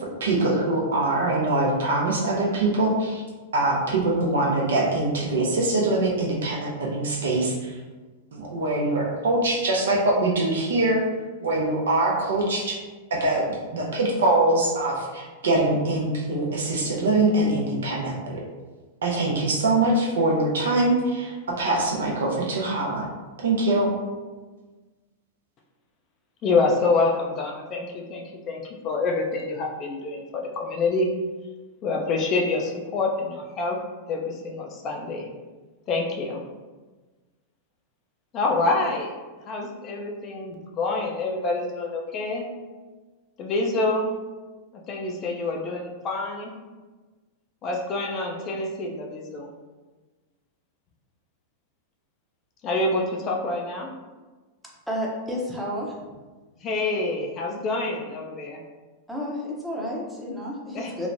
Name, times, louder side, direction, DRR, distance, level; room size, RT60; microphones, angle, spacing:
voice 1, 0.0-3.2 3.5-7.7 8.3-11.0 11.4-12.8 13.1-13.5 13.7-18.4 19.0-23.1 23.4-23.9, right 2 dB, 80° right, -2 dB, 0.6 m, -23 dB
voice 2, 26.4-31.1 31.8-33.8 34.1-35.3 35.9-36.4 38.3-39.1 39.5-42.5 43.4-44.1 44.7-46.5 47.6-49.5 52.6-53.9 56.6-58.6 60.7-61.1, left 3 dB, 35° left, 1 dB, 0.4 m, -27 dB
voice 3, 54.9-56.1 59.1-61.1, equal, 5° right, -4 dB, 0.7 m, -31 dB
3.1 x 2.0 x 2.5 m, 1.3 s
hypercardioid pair, 105°, 0 cm